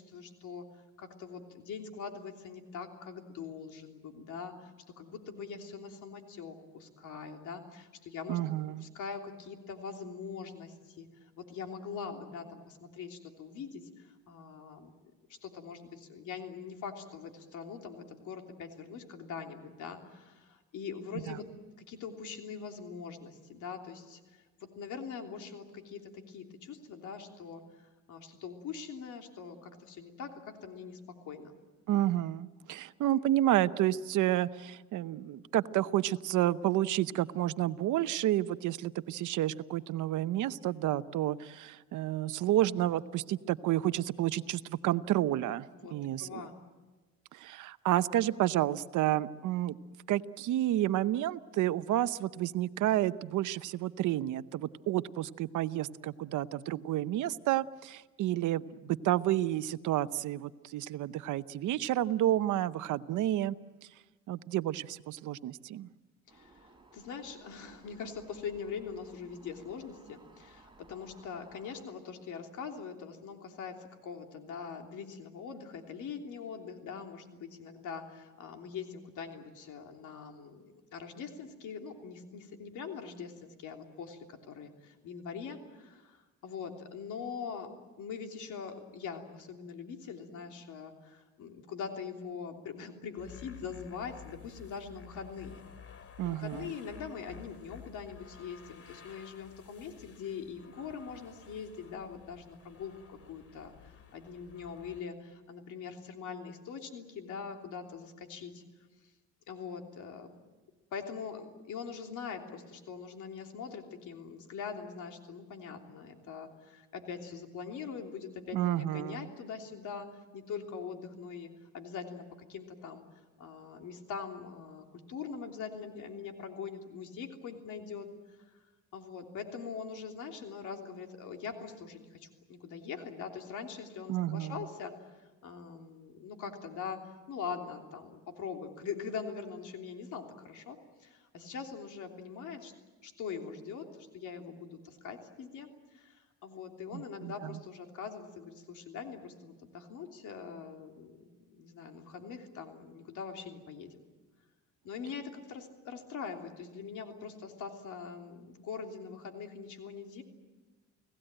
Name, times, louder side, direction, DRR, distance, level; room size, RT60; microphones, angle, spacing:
voice 1, 0.0-8.4 8.7-14.9 15.3-21.4 21.8-31.0 31.3-31.5 45.7-46.6 66.3-95.6 96.0-108.6 109.5-110.3 110.9-123.0 123.4-128.4 128.9-142.7 143.0-154.0 154.8-160.2, left 6 dB, 80° left, 3 dB, 3.3 m, -43 dB
voice 2, 8.3-8.9 21.3-21.4 31.9-45.7 45.9-46.4 47.3-49.8 50.1-63.6 64.3-65.9 96.2-96.7 118.5-119.2 134.1-134.6 146.9-147.5, right 13 dB, 80° right, 13 dB, 0.8 m, -30 dB
sound 1, 66.3-71.8, right 2 dB, 15° right, 4.2 m, -59 dB
sound 2, 93.2-105.0, left 8 dB, 50° left, 2.4 m, -53 dB
30.0 x 17.5 x 8.9 m, 1.2 s
cardioid pair, 90°, 30 cm